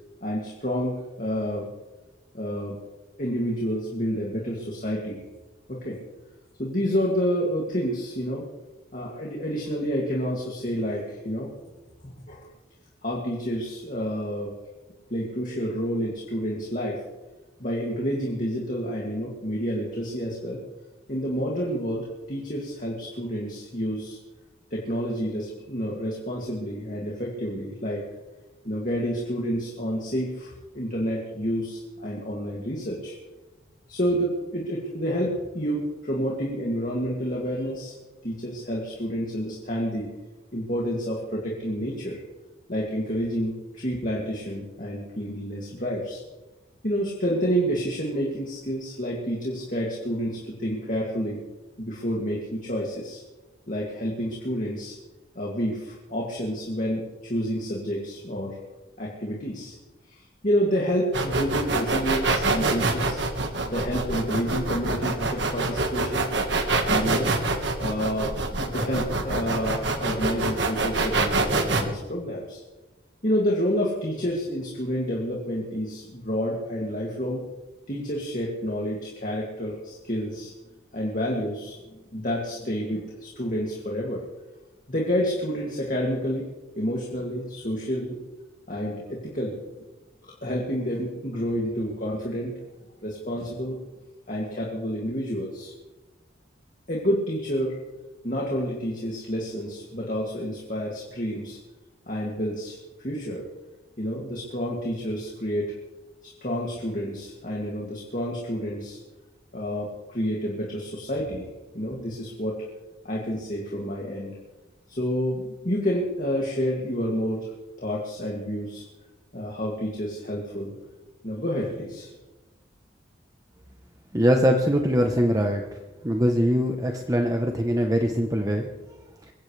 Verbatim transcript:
and strong uh, uh, individuals build a better society. Okay, so these are the uh, things, you know. Uh, addi- additionally, I can also say, like, you know, how teachers uh, play crucial role in students' life by encouraging digital and, you know, media literacy as well. In the modern world, teachers help students use technology res- you know, responsibly and effectively, like, you know, guiding students on safe internet use and online research. So the, it, it, they help you promoting environmental awareness. Teachers help students understand the importance of protecting nature, like encouraging tree plantation and cleanliness drives. You know, strengthening decision making skills, like teachers guide students to think carefully before making choices, like helping students uh, weave options when choosing subjects or activities. You know, they help building resilience and patience. They help encouraging community participation, and, you know, uh, they help uh, organizing social and awareness programs. You know, the role of teachers in student development is broad and lifelong. Teachers shape knowledge, character, skills, and values that stay with students forever. They guide students academically, emotionally, socially, and ethically, helping them grow into confident, responsible, and capable individuals. A good teacher not only teaches lessons but also inspires dreams and builds future. You know, the strong teachers create strong students, and, you know, the strong students uh, create a better society. You know, this is what I can say from my end. So you can uh, share your more thoughts and views, uh, how teachers helpful. Now go ahead, please. Yes, absolutely, you are saying right. Because you explain everything in a very simple way.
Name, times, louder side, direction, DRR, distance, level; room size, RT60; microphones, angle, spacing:
voice 1, 0.2-1.7 2.3-2.8 3.2-5.2 5.7-6.0 6.6-8.5 8.9-11.5 12.0-12.4 13.0-14.5 15.1-17.0 17.6-20.6 21.1-24.2 24.7-28.0 28.6-33.1 33.9-37.9 38.2-40.1 40.5-42.2 42.7-46.2 46.8-51.4 51.8-53.2 53.7-55.0 55.4-58.6 59.0-59.7 60.1-63.2 63.7-66.3 66.8-67.3 67.8-72.6 73.2-77.4 77.9-80.5 80.9-84.2 84.9-86.5 86.7-88.2 88.7-89.6 90.4-92.5 93.0-93.8 94.3-95.7 96.9-97.8 98.2-101.6 102.1-103.4 104.0-105.7 106.2-109.0 109.5-111.5 111.7-112.6 113.0-114.4 114.9-117.5 117.8-118.8 119.3-120.7 121.2-122.1, equal, 45° left, -3 dB, 2.4 m, -29 dB
sound 1, 61.1-71.8, right 3 dB, 70° right, 1.6 m, -25 dB
voice 2, 124.1-125.6 126.0-128.7, equal, 20° right, 3 dB, 0.9 m, -22 dB
22.5 x 16.5 x 3.3 m, 1.1 s
head